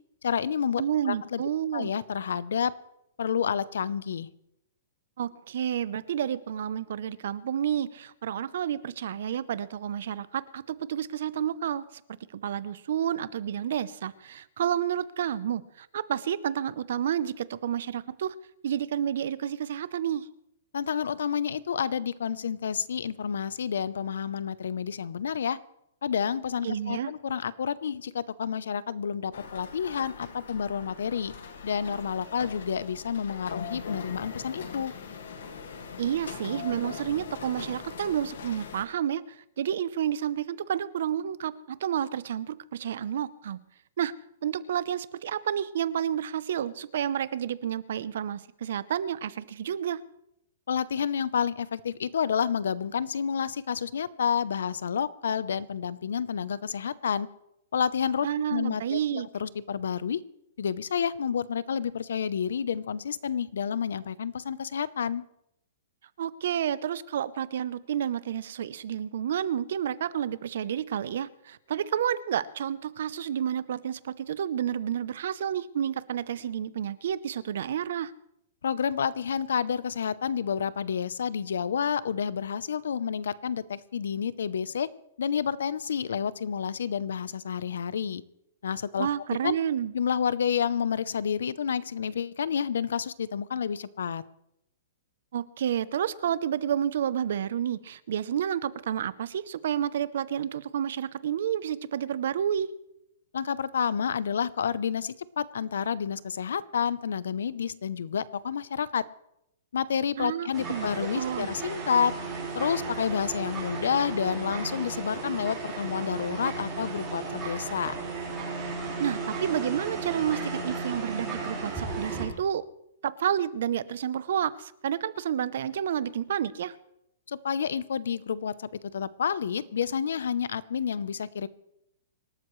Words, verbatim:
Cara ini membuat Oh masyarakat gitu. lebih peka ya terhadap perlu alat canggih. Oke, berarti dari pengalaman keluarga di kampung nih, orang-orang kan lebih percaya ya pada tokoh masyarakat atau petugas kesehatan lokal, seperti kepala dusun atau bidang desa. Kalau menurut kamu, apa sih tantangan utama jika tokoh masyarakat tuh dijadikan media edukasi kesehatan nih? Tantangan utamanya itu ada di konsistensi informasi dan pemahaman materi medis yang benar ya. Kadang pesan Iya ya. kesehatan kurang akurat nih jika tokoh masyarakat belum dapat pelatihan atau pembaruan materi. Dan norma lokal juga bisa memengaruhi penerimaan pesan itu. Iya sih, memang seringnya tokoh masyarakat kan belum sepenuhnya paham ya. Jadi info yang disampaikan tuh kadang kurang lengkap atau malah tercampur kepercayaan lokal. Nah, bentuk pelatihan seperti apa nih yang paling berhasil supaya mereka jadi penyampai informasi kesehatan yang efektif juga? Pelatihan yang paling efektif itu adalah menggabungkan simulasi kasus nyata, bahasa lokal, dan pendampingan tenaga kesehatan. Pelatihan rutin dengan Ah, materi yang baik. terus diperbarui juga bisa ya membuat mereka lebih percaya diri dan konsisten nih dalam menyampaikan pesan kesehatan. Oke, terus kalau pelatihan rutin dan materi yang sesuai isu di lingkungan, mungkin mereka akan lebih percaya diri kali ya. Tapi kamu ada nggak contoh kasus di mana pelatihan seperti itu tuh benar-benar berhasil nih meningkatkan deteksi dini penyakit di suatu daerah? Program pelatihan kader kesehatan di beberapa desa di Jawa udah berhasil tuh meningkatkan deteksi dini T B C dan hipertensi lewat simulasi dan bahasa sehari-hari. Nah, setelah Wah, pelatihan, keren. jumlah warga yang memeriksa diri itu naik signifikan ya dan kasus ditemukan lebih cepat. Oke, terus kalau tiba-tiba muncul wabah baru nih, biasanya langkah pertama apa sih supaya materi pelatihan untuk tokoh masyarakat ini bisa cepat diperbarui? Langkah pertama adalah koordinasi cepat antara dinas kesehatan, tenaga medis, dan juga tokoh masyarakat. Materi Ah, pelatihan diperbarui secara singkat, terus pakai bahasa yang mudah dan langsung disebarkan lewat pertemuan darurat atau grup WhatsApp desa. nah, tapi bagaimana cara memastikan info yang beredar di grup WhatsApp desa itu tetap valid dan nggak tercampur hoax? Kadang kan pesan berantai aja malah bikin panik ya. Supaya info di grup WhatsApp itu tetap valid, biasanya hanya admin yang bisa kirim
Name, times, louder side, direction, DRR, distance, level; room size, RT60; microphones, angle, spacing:
voice 1, 0.2-1.4 1.7-2.7 3.2-4.3 20.7-25.6 26.0-31.3 31.6-34.9 50.7-57.3 57.7-60.2 60.6-65.2 78.6-84.9 85.2-88.2 88.6-89.1 89.4-89.6 89.9-94.2 103.3-109.0 109.7-112.1 112.5-118.0 127.3-131.5, left 7 dB, 90° left, 19 dB, 0.7 m, -29 dB
voice 2, 0.8-1.9 5.2-11.9 12.3-18.3 18.6-20.3 26.6-27.1 36.0-43.6 44.0-44.1 44.4-50.0 58.2-59.3 66.2-78.1 89.0-89.9 95.3-102.7 110.2-110.9 111.1-111.5 119.0-122.6 123.0-126.8, right 9 dB, 55° right, 17 dB, 0.6 m, -30 dB
sound 1, 29.3-38.8, left 6 dB, 70° left, 1.9 m, -41 dB
sound 2, 110.5-122.2, right 4 dB, 5° right, 7.2 m, -35 dB
26.0 x 12.5 x 3.2 m, 0.82 s
hypercardioid pair, 175°, 0 cm